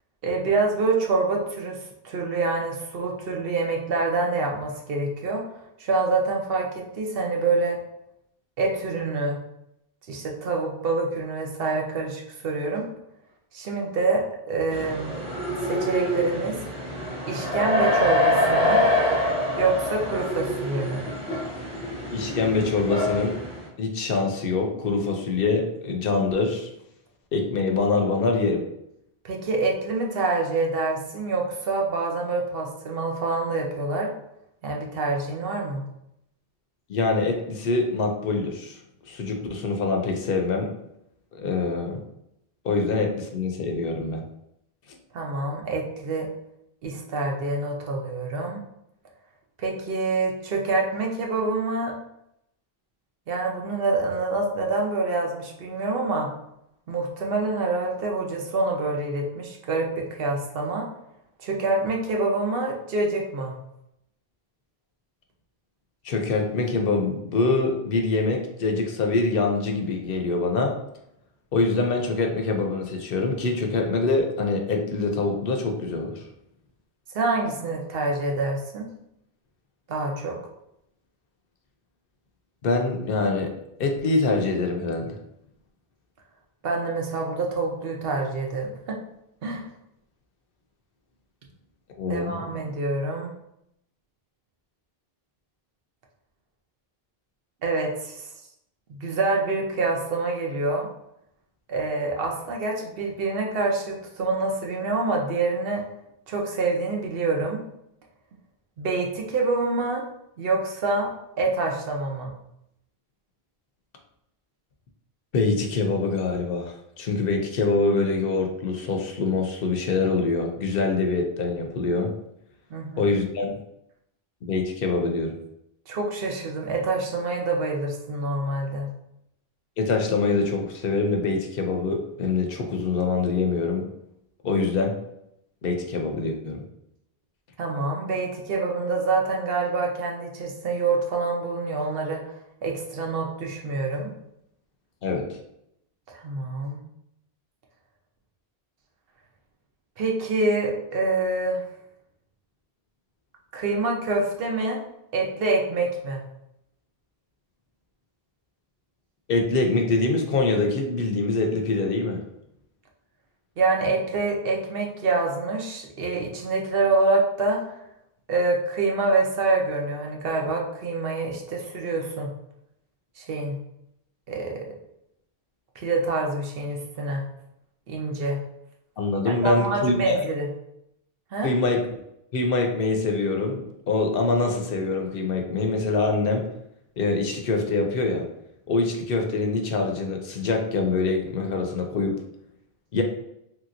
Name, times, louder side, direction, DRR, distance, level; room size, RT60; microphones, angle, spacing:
voice 1, 0.2-1.8 2.0-5.4 5.8-7.8 8.6-9.4 10.1-12.9 13.5-15.1 15.6-16.6 17.3-18.8 19.6-21.1 29.2-34.1 34.6-35.8 45.1-46.3 46.8-48.6 49.6-51.9 53.3-56.3 56.9-60.9 61.4-63.6 77.1-78.8 79.9-80.4 86.6-89.0 89.4-89.7 92.1-93.3 97.6-98.3 98.9-100.9 101.7-105.8 106.3-107.6 108.8-110.0 110.4-111.1 111.4-112.3 122.7-123.1 125.9-128.9 137.6-142.2 142.6-144.1 146.1-146.8 150.0-151.6 153.5-154.8 155.1-156.2 163.6-167.6 168.3-172.3 173.2-173.6 174.3-174.6 175.8-177.2 177.9-178.4 179.2-180.5 181.3-181.5, right 3 dB, 70° right, 0 dB, 0.8 m, -26 dB
sound 1, 14.7-23.7, left 1 dB, 5° right, 0.7 m, -25 dB
voice 2, 22.1-23.4 23.8-26.7 27.3-28.6 36.9-38.8 39.0-40.7 41.3-42.0 42.6-44.2 66.0-70.7 71.5-76.3 82.6-83.5 83.8-85.2 92.0-92.4 115.3-122.1 123.0-123.5 124.4-125.3 129.8-133.9 134.4-135.0 135.6-136.6 145.0-145.4 159.3-162.2 179.0-180.2 181.4-181.8 182.3-183.6 183.9-186.5 187.0-188.2 188.7-192.2 192.9-193.0, left 3 dB, 65° left, 2 dB, 0.7 m, -24 dB
3.2 x 2.8 x 2.5 m, 0.80 s
omnidirectional pair, 1.0 m